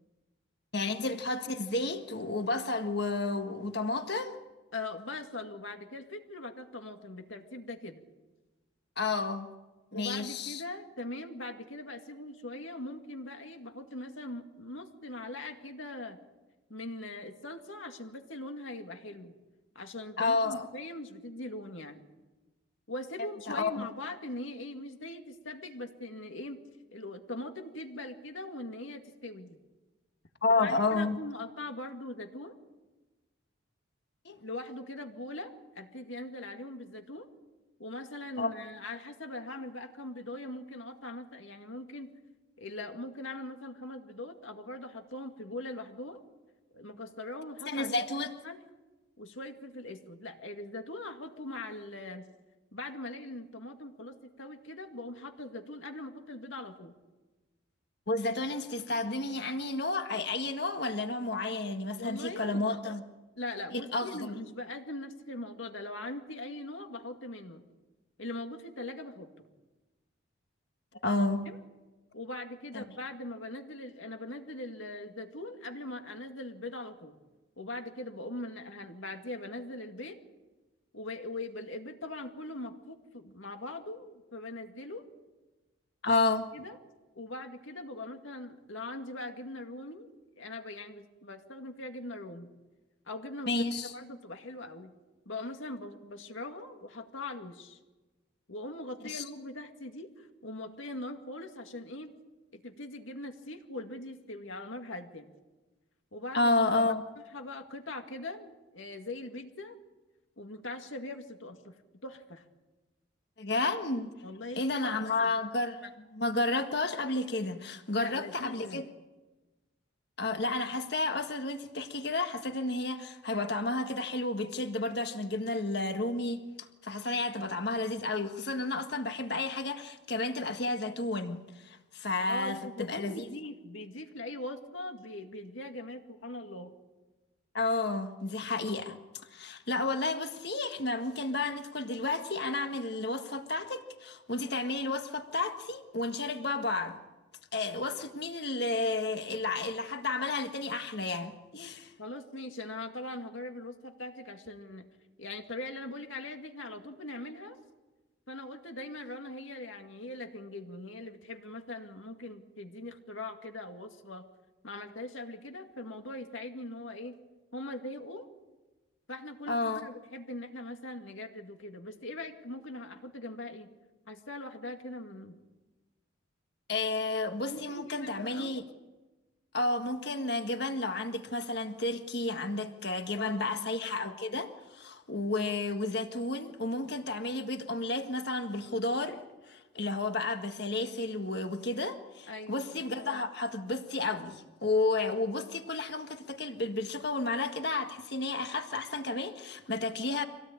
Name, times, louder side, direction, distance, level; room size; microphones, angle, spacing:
voice 1, 0.7-4.4 9.0-9.5 9.9-10.6 20.2-20.7 23.5-23.9 30.4-31.2 34.2-34.4 38.4-38.5 47.6-48.3 58.1-63.0 63.7-64.4 71.0-71.5 72.7-72.8 86.0-86.5 93.5-93.9 99.0-99.2 106.3-107.0 113.4-114.1 114.6-118.8 120.2-133.3 137.5-139.0 139.3-147.0 147.5-151.9 169.5-169.9 176.7-178.6 179.5-189.2 189.5-200.3, left 2 dB, 55° left, 1.6 m, -31 dB
voice 2, 4.7-8.0 9.9-16.2 16.7-19.3 19.8-22.1 22.9-26.6 26.9-29.6 30.5-32.6 34.4-37.3 37.8-42.1 42.6-46.2 46.7-47.9 48.2-48.6 49.2-52.3 52.7-56.9 62.0-62.7 63.4-67.6 68.2-69.5 71.5-71.6 72.1-77.2 77.6-80.2 80.9-85.1 86.5-86.8 87.2-92.5 93.1-93.6 93.9-94.9 95.3-97.8 98.5-102.1 102.5-105.3 106.1-106.5 107.3-109.8 110.4-111.8 112.0-112.4 114.2-114.6 115.2-115.3 117.9-118.8 132.3-136.7 152.0-154.8 155.2-157.6 158.3-164.3 164.6-167.2 167.5-168.3 169.1-173.7 174.1-175.4 177.5-178.6 183.2-183.7 192.3-192.8, left 2 dB, 75° left, 2.1 m, -41 dB
25.5 x 17.5 x 8.7 m
head